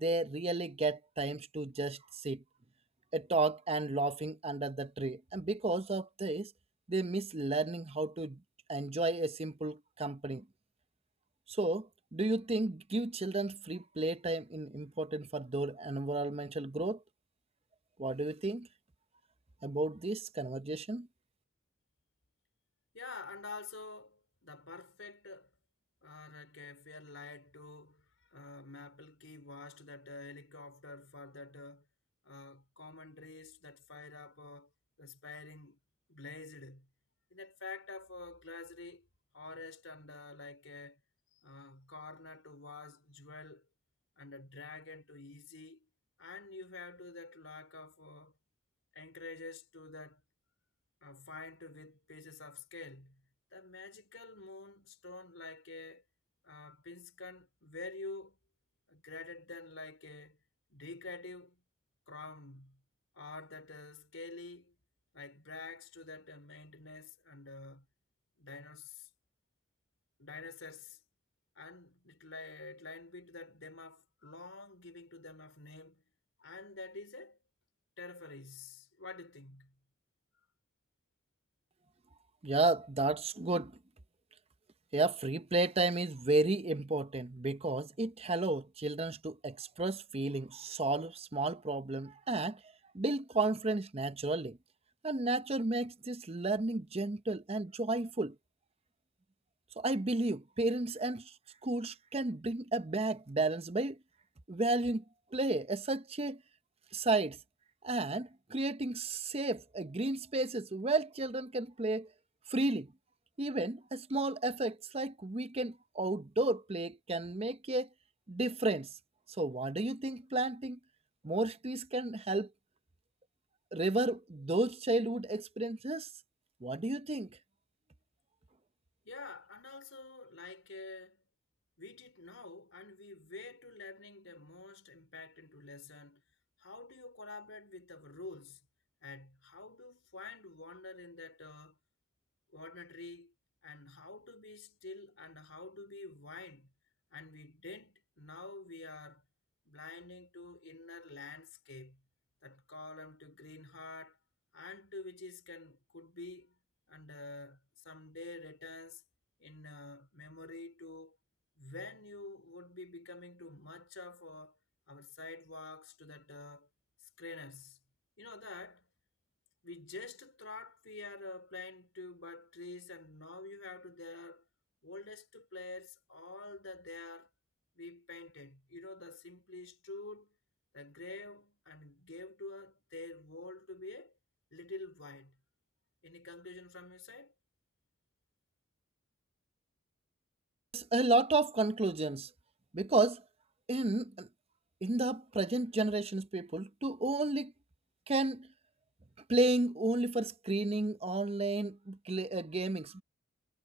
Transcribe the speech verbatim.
they really get times to just sit, a talk, and laughing under the tree. And because of this, they miss learning how to enjoy a simple company. So, do you think give children free playtime is important for their environmental growth? What do you think about this conversation? Yeah, and also the perfect uh, like a fair light to uh, maple key washed that uh, helicopter for that uh, uh, commentaries that fire up uh, the spiring blazed in that fact of uh, glazery forest and uh, like a uh, corner to was jewel and a dragon to easy and you have to that lack of uh, encourages to that uh, find with pieces of scale. The magical moonstone like a uh, pinscan where you graded then like a decorative crown or that uh, scaly like brags to that uh, maintenance and uh, dinos dinosaurs and it, li- it line bit that them of long giving to them of name and that is a terrifies. What do you think? Yeah, that's good. Yeah, free playtime is very important because it allows children to express feelings, solve small problems, and build confidence naturally. And nature makes this learning gentle and joyful. So I believe parents and schools can bring a back balance by valuing play as such a sides and creating safe uh, green spaces where children can play freely. Even a small effects like weekend outdoor play can make a difference. So what do you think planting more trees can help revive those childhood experiences? What do you think? Yeah, and also like uh, we did now, and we were to learning the most impact into lesson. How do you collaborate with our rules, and how to find wonder in that uh, ordinary, and how to be still, and how to be wind. And we didn't. Now we are blinding to inner landscape that column to green heart and to which is can could be and uh, someday returns in uh, memory to when you would be becoming too much of uh, our sidewalks to that uh, screeners you know that we just thought we are uh, playing to but trees and now you have to their oldest players all that they are we painted you know the simply stood the grave and gave to uh, their world to be a little wide. Any conclusion from your side? A lot of conclusions because in in the present generations people to only can playing only for screening online cl- uh, gamings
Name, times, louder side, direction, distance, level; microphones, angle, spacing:
voice 1, 0.0-2.4 3.1-6.5 6.9-8.4 8.7-10.4 11.5-17.0 18.0-18.7 19.6-21.1 82.4-83.7 84.9-92.6 92.9-94.6 95.0-98.3 99.8-101.3 101.6-104.0 104.5-105.0 105.3-106.4 106.9-107.4 107.8-112.1 112.5-112.9 113.4-117.9 118.3-118.9 119.4-120.8 121.2-122.5 123.7-126.1 126.6-127.3 190.7-192.3 192.7-193.2 193.7-194.3 194.8-197.5 198.1-198.5 199.3-203.0, right 2 dB, 30° right, 0.7 m, -32 dB
voice 2, 22.9-25.5 26.0-31.9 32.2-34.7 35.0-35.8 36.1-36.9 37.3-39.1 39.3-41.0 41.4-43.6 44.2-45.9 46.2-48.3 48.9-50.2 51.0-53.2 53.5-56.0 56.4-58.4 58.9-60.4 60.7-61.6 62.1-62.8 63.1-64.8 65.1-67.9 68.4-69.1 70.2-71.0 71.6-76.0 76.4-77.4 78.0-79.7 129.0-131.2 131.8-136.2 136.6-138.6 139.0-141.8 142.5-143.3 143.6-146.7 147.1-149.2 149.6-152.0 152.4-154.2 154.5-156.6 156.9-157.6 157.8-159.0 159.4-161.2 161.6-164.6 164.9-166.7 167.2-167.8 168.2-168.9 169.6-174.5 174.8-177.3 177.7-180.4 180.7-184.1 184.5-185.4 186.0-187.3, left 3 dB, 75° left, 4.2 m, -48 dB
head